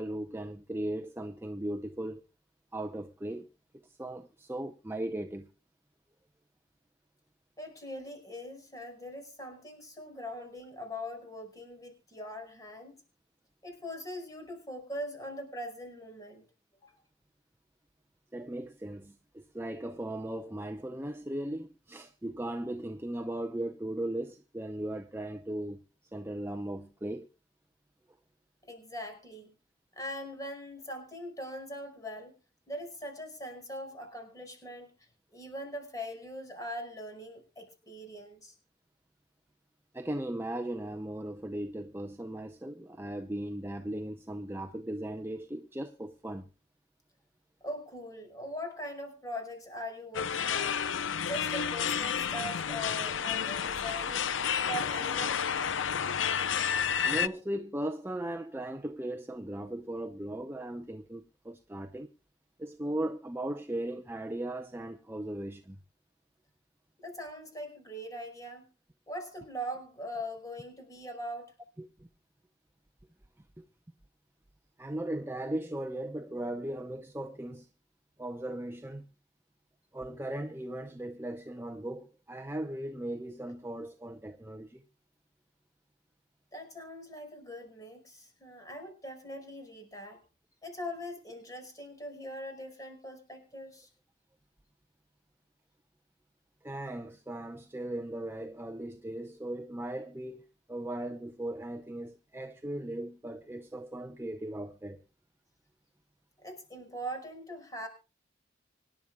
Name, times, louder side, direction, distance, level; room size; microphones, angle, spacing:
voice 1, 0.0-2.2 2.7-3.5 3.8-5.5 18.3-25.8 26.1-27.3 39.9-46.5 57.0-62.1 62.6-65.8 71.8-72.1 73.6-73.7 74.8-77.7 78.2-79.0 79.9-84.8 96.6-105.0, right 1 dB, 10° right, 0.6 m, -37 dB
voice 2, 7.6-12.9 13.6-16.4 16.8-16.9 28.7-29.5 29.9-32.3 32.7-34.9 35.3-38.5 47.6-50.8 51.3-54.3 54.7-55.4 67.0-68.7 69.1-71.5 86.5-90.2 90.6-93.9 106.4-107.9, equal, 20° left, 5.3 m, -41 dB
sound 1, 50.1-57.3, left 7 dB, 85° left, 0.6 m, -30 dB
25.5 x 11.0 x 2.3 m
head